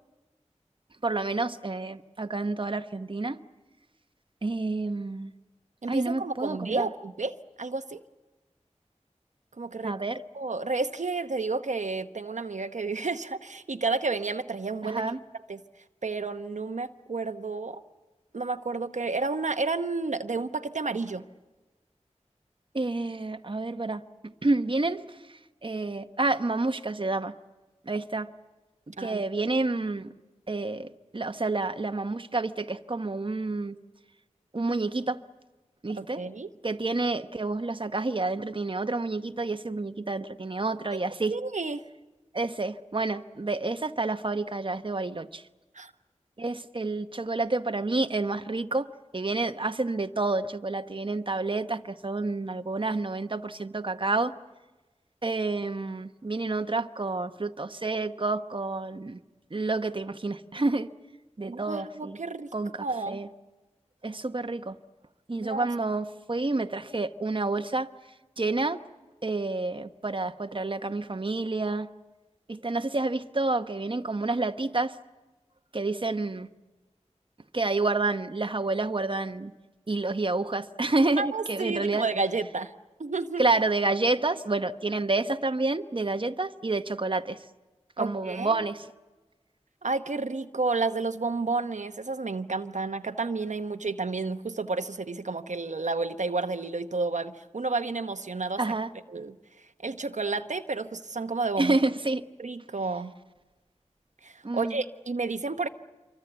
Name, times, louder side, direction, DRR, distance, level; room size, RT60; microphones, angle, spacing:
voice 1, 1.0-3.4 4.4-5.3 5.9-6.9 9.8-10.2 14.8-15.2 22.7-27.3 27.9-28.3 28.9-30.1 30.5-33.8 34.5-35.2 35.8-36.2 36.6-41.3 42.3-45.4 46.4-54.3 55.2-59.2 59.5-60.9 61.4-62.2 62.5-63.3 64.0-64.7 65.3-67.9 68.4-68.8 69.2-71.9 72.5-75.0 75.7-76.5 77.5-79.5 79.9-82.0 83.4-87.4 88.0-88.9 98.6-98.9 101.6-102.2 104.4-104.8, right 3 dB, 45° right, 8 dB, 1.0 m, -29 dB
voice 2, 5.8-8.0 9.6-9.9 10.3-15.0 15.5-15.6 16.0-17.8 18.3-21.2 29.0-29.2 36.0-36.5 40.9-41.0 41.3-41.8 45.7-45.9 61.5-62.5 62.8-63.2 65.4-65.7 81.2-82.7 83.0-83.4 88.0-88.6 89.8-98.6 99.1-99.4 99.8-101.8 102.4-103.1 104.2-105.7, right 3 dB, 80° right, 8 dB, 1.0 m, -31 dB
26.5 x 24.0 x 8.0 m, 1.2 s
wide cardioid pair, 45°, 12 cm